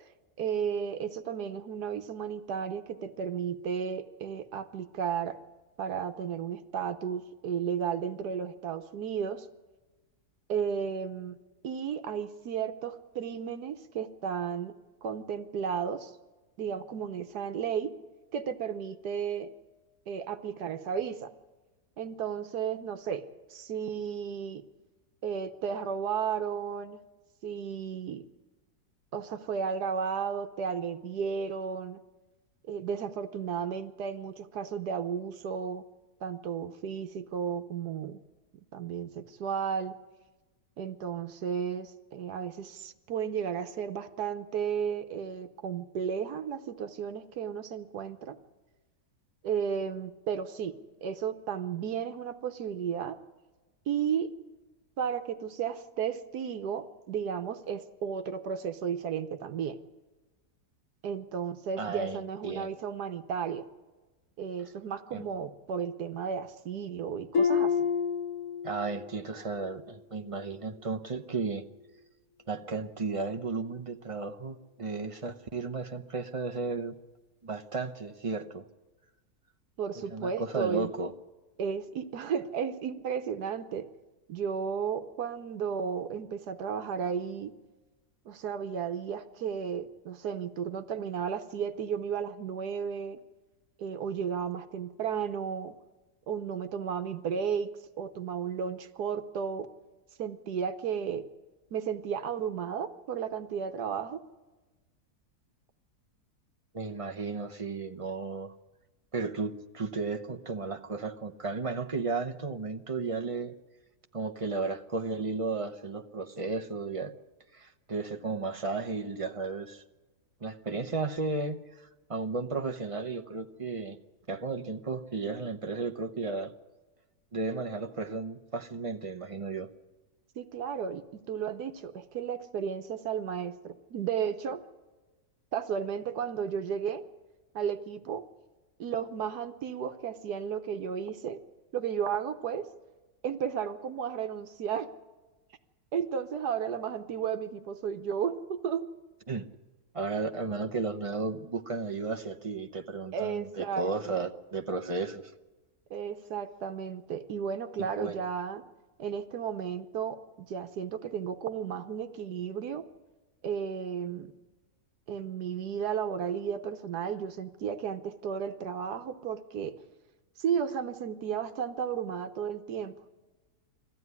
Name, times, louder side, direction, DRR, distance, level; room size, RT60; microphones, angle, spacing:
voice 1, 0.4-5.4 5.8-9.5 10.5-14.7 15.0-16.1 16.6-17.9 18.3-19.5 20.1-21.3 22.0-23.2 23.5-24.6 25.2-27.0 27.4-28.2 29.1-32.0 32.7-35.9 36.2-38.2 38.7-40.0 40.8-48.4 49.4-50.7 51.0-53.2 53.9-54.3 55.0-59.8 61.0-63.6 64.4-67.9 79.8-80.9 81.6-83.9 84.3-87.5 88.3-93.2 93.8-95.7 96.3-97.7 98.0-99.7 100.2-101.2 101.7-104.2 130.4-134.6 135.5-137.0 137.5-138.2 138.8-141.4 141.7-142.6 143.2-144.9 145.9-148.8 153.1-154.2 155.9-158.6 159.0-162.8 163.4-164.3 165.1-169.7 170.4-173.0, right 7 dB, 85° right, 8 dB, 1.5 m, -33 dB
voice 2, 61.8-62.7 65.1-65.2 68.6-71.6 72.5-77.0 77.4-78.7 80.0-81.1 106.7-108.5 109.1-113.6 114.1-117.1 117.5-119.8 120.4-124.0 124.3-126.5 127.3-129.7 149.3-149.5 149.9-155.3 157.8-158.2, right 4 dB, 30° right, 4 dB, 0.6 m, -34 dB
Harp, 67.3-69.1 69.5-69.9 70.4-70.5, left 6 dB, 75° left, 2.3 m, -29 dB
21.0 x 15.0 x 9.6 m, 1.2 s
omnidirectional pair, 1.7 m